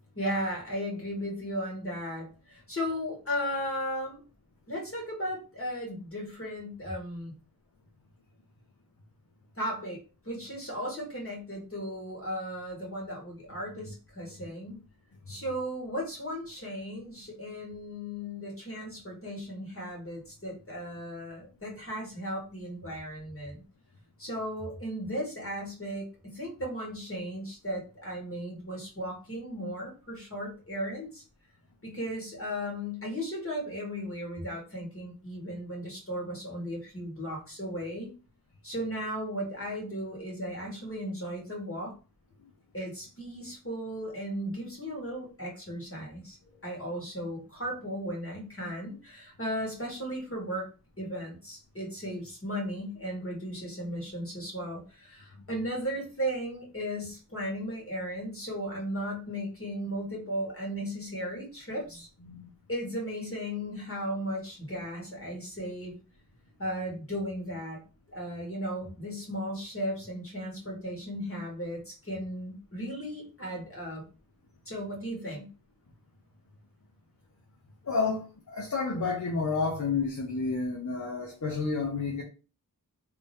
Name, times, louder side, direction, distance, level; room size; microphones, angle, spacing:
voice 1, 0.2-4.2 4.7-7.4 9.6-14.8 15.3-23.6 24.2-31.2 31.8-38.1 38.6-41.9 42.7-46.4 46.6-50.7 51.0-62.1 62.7-65.9 66.6-67.8 68.1-74.0 74.7-75.5, equal, 40° left, 2.0 m, -36 dB
voice 2, 77.8-82.2, left 4 dB, 55° left, 0.9 m, -30 dB
3.3 x 2.8 x 3.5 m
wide cardioid pair, 50°, 35 cm